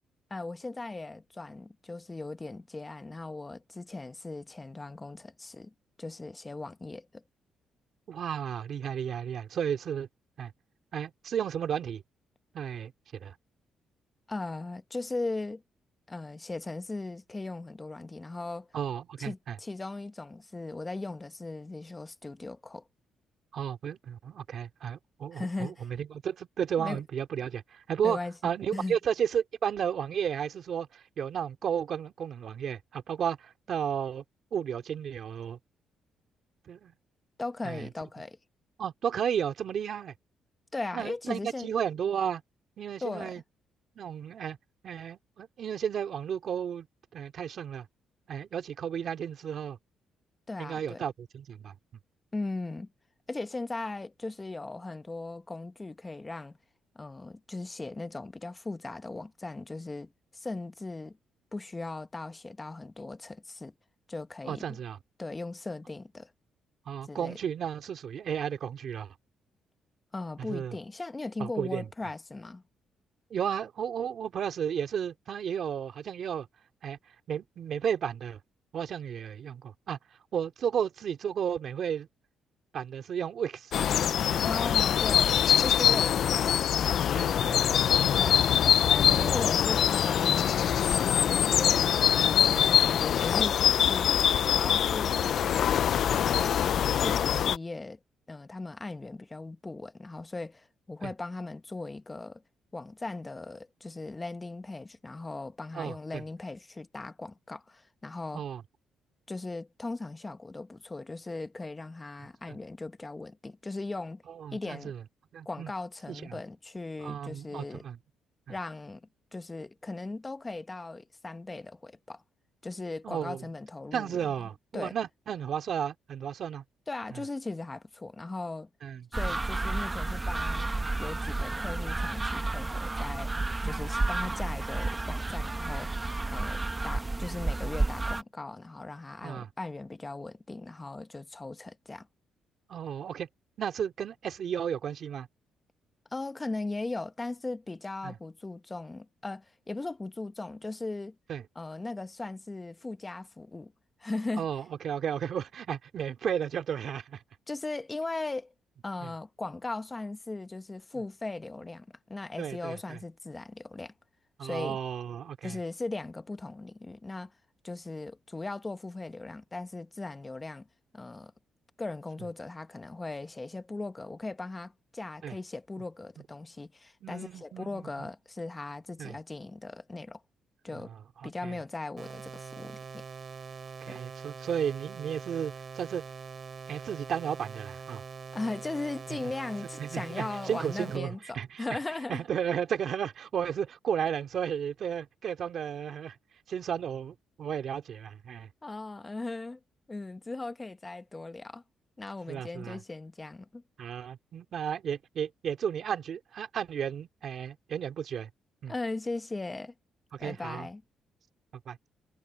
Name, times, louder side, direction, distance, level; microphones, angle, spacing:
voice 1, 0.3-5.7 6.0-7.2 14.3-15.6 16.1-18.7 19.2-22.8 25.3-25.9 26.8-27.0 28.0-29.0 37.4-38.4 40.7-41.7 43.0-43.3 50.5-51.0 52.3-52.9 53.3-56.6 56.9-61.2 61.5-63.7 64.1-64.8 65.2-66.3 67.1-67.4 70.1-72.6 84.5-87.3 88.1-88.5 88.9-94.1 94.5-98.0 98.3-102.4 102.7-108.4 109.3-114.2 114.5-114.9 115.4-117.8 118.5-122.2 122.6-124.4 124.7-124.9 126.9-128.7 129.1-133.3 133.6-142.1 146.1-151.1 151.5-153.7 154.0-154.5 157.5-158.5 158.8-163.9 164.4-164.8 165.4-167.3 167.6-170.7 170.9-171.3 171.8-180.2 180.6-180.9 181.2-183.0 183.9-184.0 188.3-192.2 198.6-199.6 199.9-201.6 202.0-203.6 208.7-209.7 210.2-210.8, left 2 dB, 20° left, 1.3 m, -38 dB
voice 2, 8.1-10.1 10.4-10.5 10.9-12.0 12.5-13.3 18.7-19.6 23.5-34.2 34.5-35.6 36.7-36.9 37.6-37.9 38.8-40.1 40.9-42.4 42.8-43.4 44.0-44.6 44.8-46.9 47.1-47.9 48.3-49.8 50.6-51.7 64.5-65.0 66.9-69.1 70.4-70.7 71.4-71.8 73.3-76.5 76.8-77.0 77.3-78.4 78.7-80.0 80.3-82.1 82.7-83.9 84.2-84.4 85.9-86.0 87.1-88.3 92.5-92.7 97.3-97.4 101.0-101.1 105.7-106.2 108.3-108.6 114.3-115.0 115.3-115.7 116.1-116.4 117.0-118.0 118.5-118.6 123.0-123.5 123.9-126.6 127.1-127.2 128.8-129.0 139.2-139.5 142.7-143.3 143.6-145.3 148.0-148.1 151.3-151.4 154.4-157.2 159.0-159.1 162.4-163.0 164.4-165.6 175.2-175.3 177.0-177.8 179.0-179.2 180.7-181.6 183.8-186.0 186.7-188.0 189.1-189.3 189.8-191.8 192.1-196.2 196.5-198.5 202.3-202.8 203.8-208.3 208.6-208.7 210.1-210.7 211.7-211.8, right 8 dB, 60° right, 2.9 m, -33 dB
sound 1, 83.7-97.6, left 9 dB, 65° left, 0.5 m, -24 dB
sound 2, 129.1-138.2, right 2 dB, 20° right, 1.3 m, -31 dB
sound 3, 182.0-191.0, right 5 dB, 40° right, 4.1 m, -43 dB
cardioid pair, 90°, 0 cm